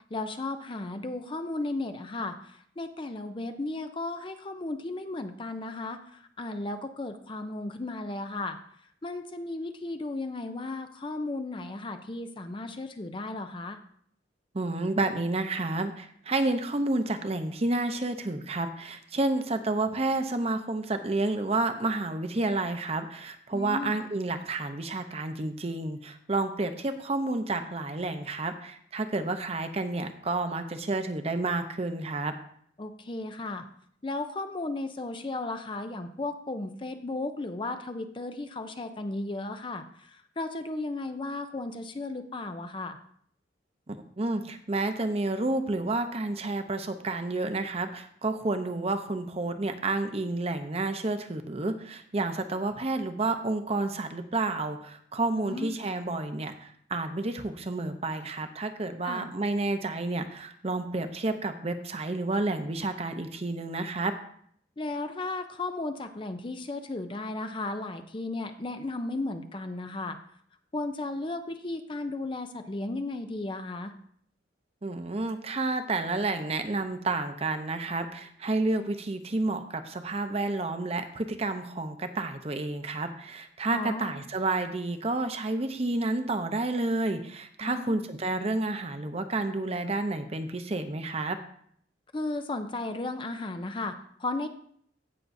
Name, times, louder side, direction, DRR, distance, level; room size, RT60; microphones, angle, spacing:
voice 1, 0.1-8.6 9.0-13.8 23.5-24.0 32.8-33.6 34.0-43.0 55.3-55.8 59.0-59.3 64.8-70.2 70.7-73.9 83.7-84.1 87.6-88.0 92.1-94.5, left 2 dB, 25° left, 8 dB, 0.5 m, -35 dB
voice 2, 14.5-32.3 43.9-64.1 74.8-91.4, right 2 dB, 30° right, 7 dB, 0.7 m, -30 dB
16.0 x 6.1 x 2.6 m, 0.64 s
head